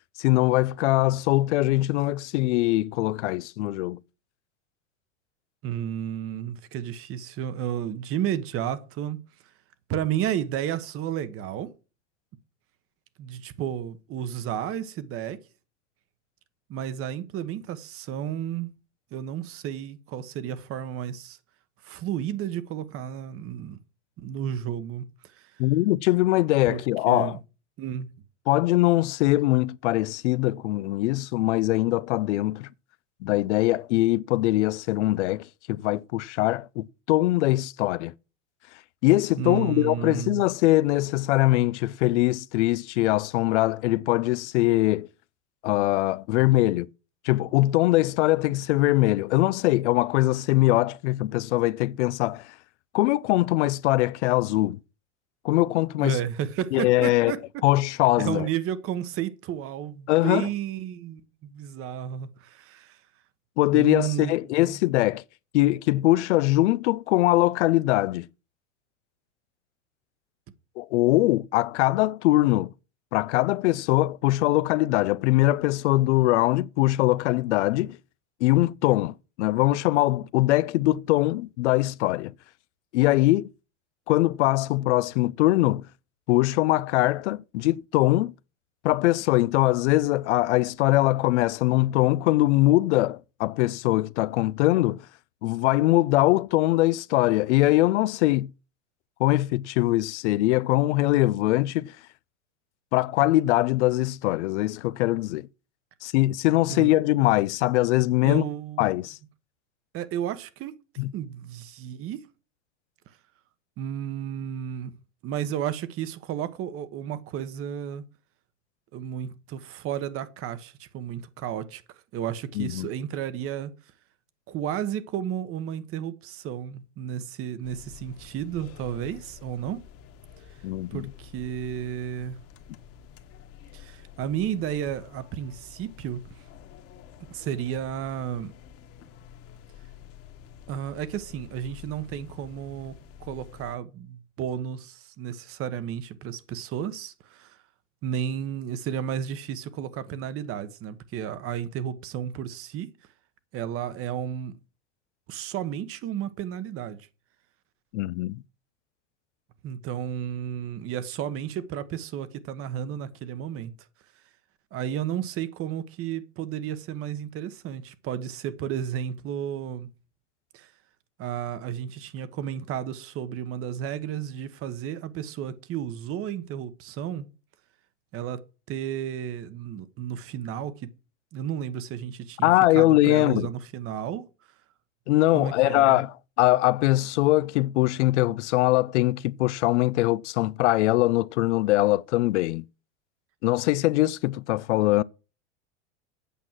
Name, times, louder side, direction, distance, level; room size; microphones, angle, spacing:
voice 1, 0.2-4.0 25.6-27.4 28.5-32.7 33.2-38.1 39.0-45.1 45.6-46.9 47.2-52.5 52.9-54.8 55.4-56.2 56.7-57.3 57.6-58.5 60.1-60.5 63.6-65.2 65.5-68.3 70.8-72.7 73.1-78.0 78.4-82.3 82.9-83.5 84.1-85.8 86.3-88.3 88.8-95.0 95.4-98.5 99.2-101.9 102.9-105.5 106.0-108.4 108.8-109.2 111.0-111.1 122.6-122.9 130.6-131.1 157.9-158.4 182.4-183.5 185.1-192.6 193.4-195.0, left 17 dB, 65° left, 0.5 m, -22 dB
voice 2, 5.6-9.2 9.9-11.7 13.2-15.4 16.7-18.7 19.1-21.4 21.8-23.8 24.2-25.1 25.3-25.4 26.7-26.8 27.1-27.4 27.8-28.1 39.4-40.4 56.0-57.4 58.2-63.0 63.7-64.3 64.6-64.8 106.7-106.9 108.2-108.8 109.9-110.7 111.1-112.2 113.8-114.9 115.2-118.0 118.9-121.8 122.1-123.7 124.5-129.8 130.9-132.4 133.7-136.2 137.3-138.5 140.7-142.9 143.2-147.6 148.0-152.9 153.5-154.6 155.3-157.1 159.6-163.7 164.7-169.9 170.5-170.7 171.2-177.2 178.1-178.4 178.7-180.9 181.3-184.2 185.3-186.0, right 10 dB, 35° right, 1.1 m, -32 dB
sound 1, 127.6-143.8, left 8 dB, 40° left, 1.5 m, -49 dB
8.5 x 6.0 x 7.5 m
hypercardioid pair, 115°, 37 cm